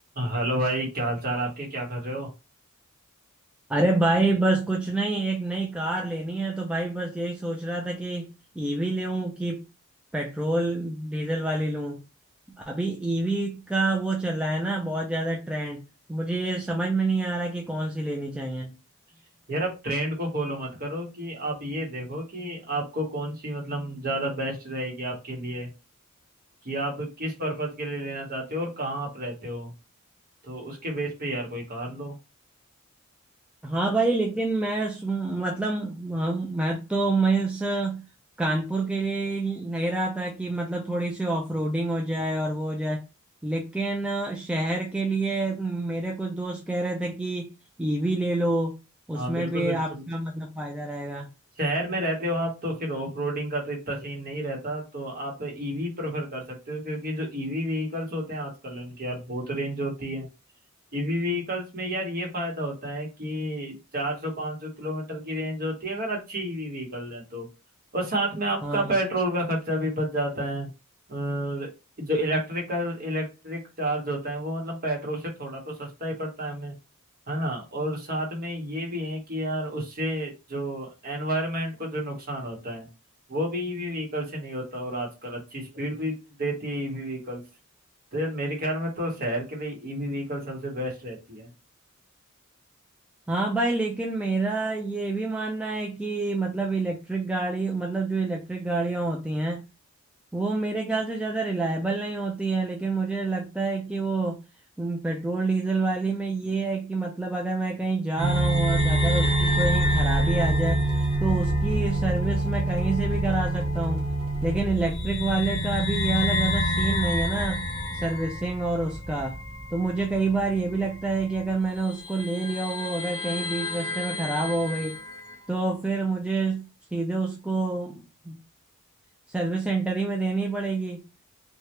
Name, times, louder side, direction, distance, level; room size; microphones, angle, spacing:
voice 1, 0.1-2.3 19.5-25.7 26.6-29.7 30.4-32.1 49.1-50.1 51.6-60.3 60.9-67.5 67.9-70.7 71.1-71.7 72.0-76.7 77.3-82.9 83.3-87.4 88.1-91.5, right 1 dB, 45° right, 1.2 m, -30 dB
voice 2, 3.7-8.3 8.6-9.6 10.1-12.0 12.5-15.8 16.1-18.7 33.6-38.0 38.4-43.0 43.4-47.5 47.8-48.7 49.1-51.3 68.6-68.9 93.3-99.6 100.3-104.4 104.8-110.8 111.2-114.0 114.4-117.6 118.0-119.4 119.7-125.0 125.5-126.6 126.9-128.4 129.3-131.0, right 2 dB, 5° right, 0.4 m, -27 dB
sound 1, 108.2-120.1 120.4-120.5 121.5-121.6 122.1-125.2, right 1 dB, 25° left, 1.1 m, -26 dB
3.2 x 2.4 x 2.9 m
head